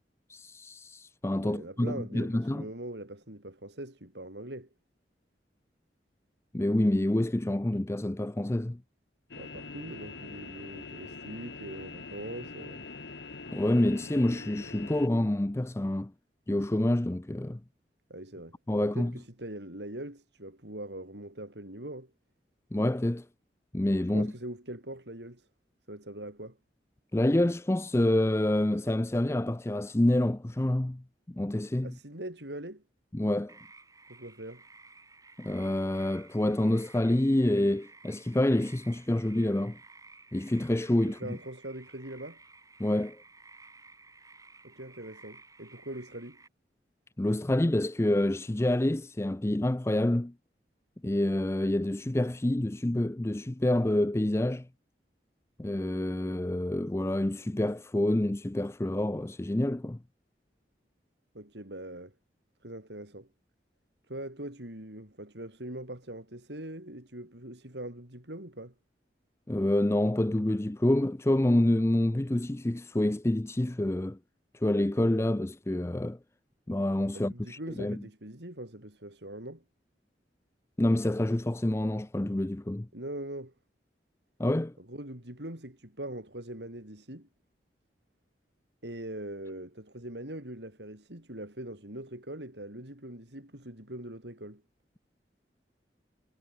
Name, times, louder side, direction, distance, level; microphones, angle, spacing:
voice 1, 0.3-2.7 6.5-8.8 13.5-16.1 16.5-17.6 18.7-19.1 22.7-23.3 23.7-24.3 27.1-31.9 33.1-33.6 35.4-39.8 40.3-41.4 42.8-43.2 47.2-50.3 51.0-54.7 55.6-60.0 69.5-74.2 74.5-76.2 76.7-78.0 80.8-82.9 84.4-84.7, left 1 dB, 15° left, 0.5 m, -27 dB
voice 2, 1.3-4.7 9.4-12.9 18.1-22.1 24.1-25.5 25.9-26.6 31.8-32.8 34.1-34.6 41.0-42.4 44.6-46.4 61.3-62.1 62.6-63.3 64.1-68.7 77.1-79.6 82.9-83.5 84.8-87.3 88.8-94.6, right 1 dB, 80° right, 6.4 m, -42 dB
airplane-interior-volo-inflight strong, 9.3-15.1, left 4 dB, 80° left, 1.5 m, -44 dB
sound 1, 33.5-46.5, right 3 dB, 20° right, 5.9 m, -55 dB
head